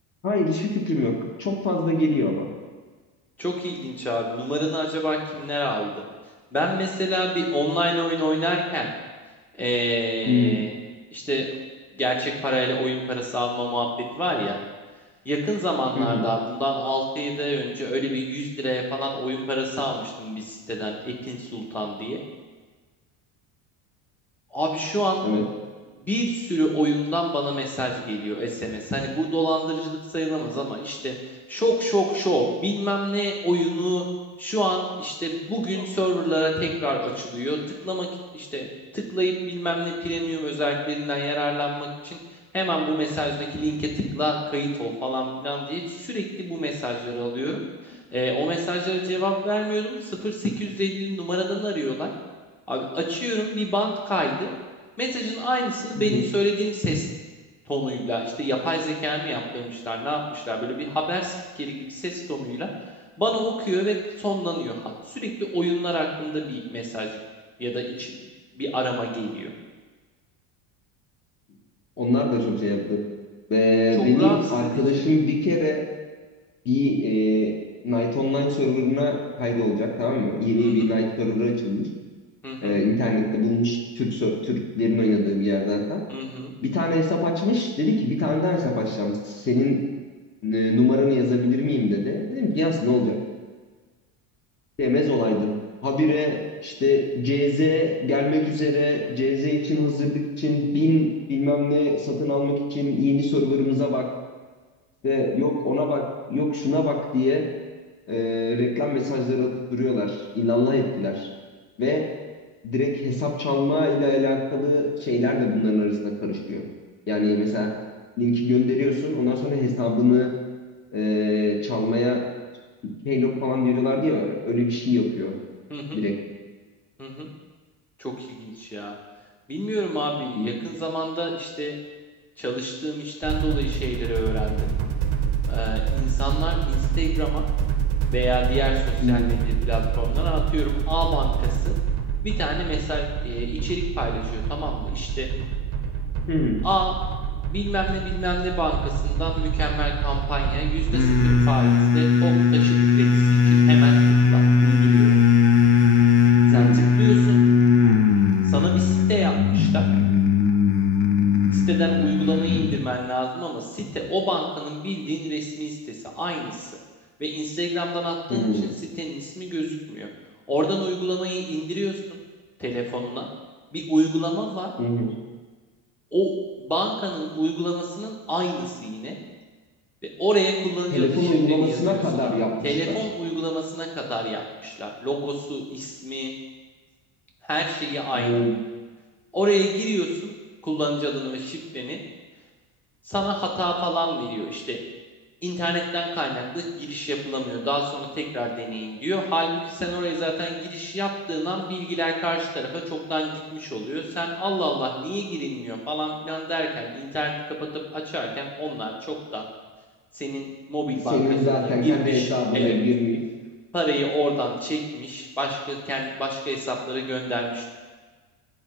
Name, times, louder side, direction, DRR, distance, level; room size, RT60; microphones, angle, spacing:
voice 1, 0.2-2.5 10.3-10.6 16.0-16.2 25.2-25.4 35.7-35.8 56.0-56.2 72.0-73.0 73.5-75.8 76.6-77.6 77.8-81.9 82.6-86.0 86.6-89.8 90.4-93.2 94.8-104.1 105.0-107.5 108.1-111.3 111.8-112.1 112.6-116.6 117.1-117.8 118.2-120.3 120.9-122.2 122.8-125.4 125.9-126.2 130.3-130.6 139.0-139.3 146.3-146.6 156.5-156.8 168.3-168.7 174.8-175.1 180.9-182.5 182.8-183.0 188.1-188.5 211.1-213.2, left 2 dB, 25° left, 2 dB, 0.8 m, -23 dB
voice 2, 3.4-5.9 6.5-8.9 9.6-10.7 11.1-11.6 11.9-13.9 14.1-14.6 15.2-22.2 24.5-25.2 25.9-34.0 34.4-38.1 38.3-38.7 38.9-42.2 42.5-52.1 52.7-54.5 55.0-57.1 57.7-62.7 63.2-67.2 67.6-68.1 68.5-69.5 74.0-75.0 80.6-80.9 82.4-82.8 86.1-86.5 125.7-126.0 127.0-127.3 128.0-129.0 129.5-131.7 132.4-134.7 135.5-137.4 138.1-141.8 142.2-145.3 146.6-146.9 147.4-155.2 156.5-157.4 158.4-159.9 161.5-166.7 167.2-168.7 169.0-170.1 170.5-172.2 172.6-173.3 173.7-174.7 176.1-179.2 180.2-186.3 187.4-188.4 189.3-190.3 190.6-192.0 193.0-194.8 195.4-209.5 210.1-212.8 213.7-217.7, equal, 5° left, 1 dB, 0.5 m, -27 dB
sound 1, 133.2-151.5, right 8 dB, 40° right, 0.5 m, -25 dB
sound 2, 150.9-162.8, left 6 dB, 80° left, 0.8 m, -18 dB
9.4 x 4.5 x 3.0 m, 1.4 s
cardioid pair, 160°, 41 cm